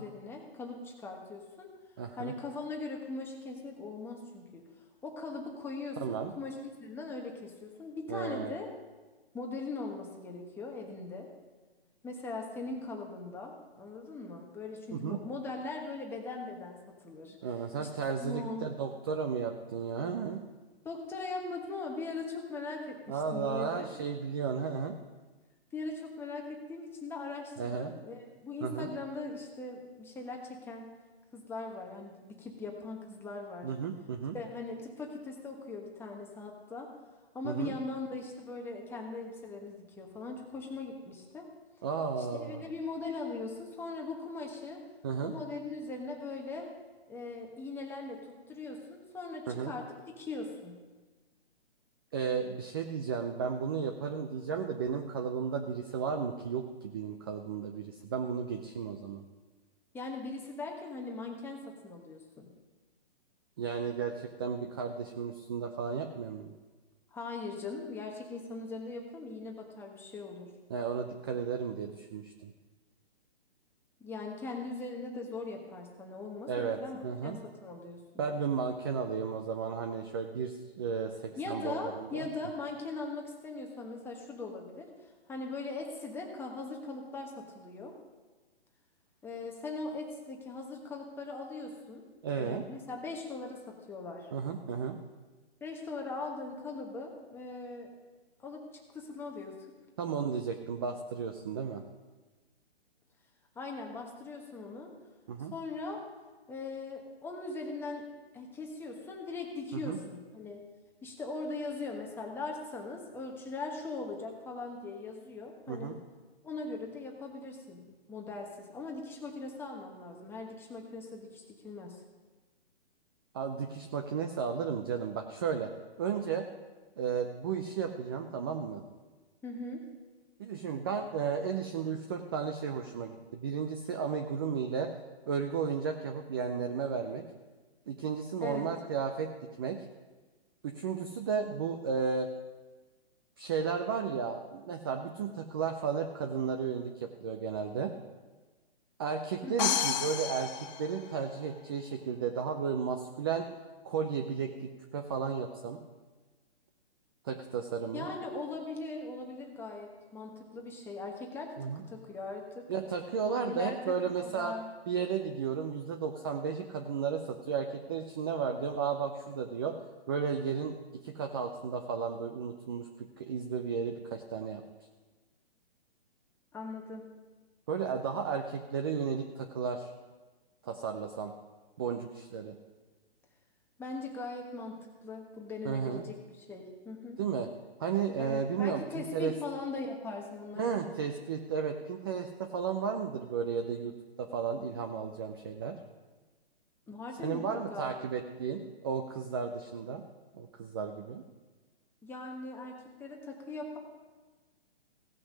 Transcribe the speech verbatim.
üzerine kalıp çıkartıyorsun. Aha. Hani kafana göre kumaşı kesmek olmaz çünkü. O kalıbı koyuyorsun, tamam. kumaşın üzerinden öyle kesiyorsun. Bir tane hmm. de modelin olması gerekiyor evinde. Mesela senin kalıbında, anladın mı? Böyle çünkü hı hı. modeller böyle beden beden satılır. Ha, sen işte terzilikte bu... doktora mı yaptın ya? Hı. Doktora yapmadım ama bir ara çok merak etmiştim. Allah şey biliyorsun ha. Bir ara çok merak ettiğim için de araştırdım. Ve bu Instagram'da hı hı. işte bir şeyler çeken kızlar var, yani dikip yapan kızlar var. Hı hı hı. İşte hani tıp fakültesi okuyor bir tanesi hatta. Ama hı hı. bir yandan da işte böyle kendi elbiselerini dikiyor falan. Çok hoşuma gitmişti. Aa. İşte evine bir model alıyorsun. Sonra bu kumaşı hı hı. bu modelin üzerine böyle e, iğnelerle tutturuyorsun. Sonra çıkartıp hı hı. dikiyorsun. Ee, bir şey diyeceğim. Ben bunu yaparım diyeceğim de benim kalıbımda birisi var mı ki? Yok ki benim kalıbımda birisi. Ben bunu geçeyim o zaman. Yani birisi derken hani manken satın alıyorsun. Yani gerçekten bir kardeşimin üstünde falan yapmıyor muyum? Hayır canım. Gerçek insanın üzerinde yapıyor mu? İğne batar bir şey olur. Yani ona dikkat ederim diye düşünmüştüm. Yani kendi üzerinde de zor yaparsan olmaz. Evet. Manken satın alıyorsun. Ben bir manken alayım o zaman. Hani şöyle bir seksen ya da ya da manken almak istemiyorsan mesela şu da olabilir. Hani böyle Etsy'de hazır kalıplar satılıyor. Ee, sen o Etsy'deki hazır kalıpları alıyorsun. Evet. Mesela beş dolara satıyorlar. Hı hı hı. beş dolara aldığın kalıbı e, alıp çıktısını alıyorsun. Tam onu diyecektim. Bastırıyorsun değil mi? Aynen bastırıyorsun onu. Hı hı. Sonra e, onun üzerinden kesiyorsun. Direkt dikiyorsun. Hı hı. Hani işte orada yazıyor mesela large'sanız ölçüler şu olacak falan diye yazıyor. Hani hı hı. ona göre de yapabilirsin modelsiz. Ama dikiş makinesi alman lazım. Her dikiş makinesiyle dikiş dikilmez. Al, dikiş makinesi alırım canım. Bak şöyle. Önce e, bu işi yapacağım, tamam mı? Hı hı. Bir şimdi ben e, el işinde üç dört tane şey hoşuma gitti. Birincisi amigurumi ile örgü oyuncak yapıp yeğenlerime vermek. İkincisi normal evet. kıyafet dikmek. Üçüncüsü de bu e, şeyler var ya. Mesela bütün takılar falan hep kadınlara yönelik yapılıyor genelde. Erkekler için böyle erkeklerin tercih edeceği şekilde daha böyle maskülen kolye, bileklik, küpe falan yapsam takı tasarımı. Yani olabilir, olabilir gayet mantıklı bir şey. Erkekler de takı takıyor artık. Ya takıyorlar da hep böyle mesela bir yere gidiyorum yüzde doksan beşi kadınlara satıyor. Erkekler için ne var diyorum, aa bak şurada diyor. Böyle yerin iki kat altında falan böyle unutulmuş bir izbe bir yere birkaç tane yapmış. Anladım. Böyle daha erkeklere yönelik takılar tasarlasam, boncuk işleri. Bence gayet mantıklı, bu denenebilecek Hı-hı. bir şey. Hı-hı. Değil mi? Hani evet, e, bilmiyorum. Belki tespih Pinterest... falan da yaparsın bunları. He, tespih, evet. Pinterest'te falan var mıdır böyle ya da YouTube'da falan ilham alacağım şeyler? Var. Senin var mı galiba takip ettiğin o kızlar dışında, o kızlar gibi? Yani erkeklere takı yapan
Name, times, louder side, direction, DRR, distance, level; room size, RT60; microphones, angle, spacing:
voice 1, 0.0-1.7 2.2-4.6 5.0-6.6 6.8-8.7 9.3-11.3 12.0-16.8 17.0-17.5 17.8-17.9 18.2-18.6 20.8-23.9 25.7-30.9 31.3-33.7 34.3-36.9 37.3-41.5 42.2-44.8 45.2-46.7 47.1-49.9 50.2-50.8 59.9-62.5 67.1-70.5 74.0-78.0 81.4-84.9 85.3-87.9 89.2-92.0 92.3-94.3 95.6-97.9 98.4-98.6 98.9-99.7 103.5-104.9 105.5-106.0 106.5-108.0 108.3-110.6 111.0-115.9 116.4-117.8 118.1-122.0 129.4-129.8 138.4-138.7 149.4-149.8 157.9-162.7 163.3-164.7 176.5-177.1 183.8-187.2 188.2-191.1 196.9-197.9 202.0-203.8, left 3 dB, 5° left, 1 dB, 1.2 m, -40 dB
voice 2, 2.0-2.3 6.0-6.3 8.1-8.5 14.9-15.2 17.4-20.4 23.1-25.0 27.6-27.9 28.6-28.9 33.6-34.4 37.4-37.7 41.8-42.6 45.0-45.3 49.5-49.7 52.1-59.2 63.6-66.5 70.7-72.5 76.5-77.4 78.2-82.3 92.2-92.6 94.3-95.0 100.0-101.8 105.3-105.5 109.7-110.0 115.7-116.0 123.3-125.7 126.0-126.5 127.0-128.8 130.4-134.9 135.3-137.3 137.9-139.3 139.6-139.9 140.6-142.3 143.4-147.9 149.0-153.5 153.8-155.8 157.2-158.1 161.6-161.8 162.7-164.5 164.9-169.8 170.1-174.6 177.7-179.9 180.6-181.3 181.8-182.6 185.6-186.0 187.2-187.5 187.8-189.3 190.6-195.8 197.2-200.0 200.3-201.2, right 6 dB, 25° right, 6 dB, 0.4 m, -34 dB
sound 1, 149.6-151.6, left 8 dB, 45° left, 1.4 m, -32 dB
16.5 x 5.9 x 6.4 m, 1.3 s
hypercardioid pair, 150°, 32 cm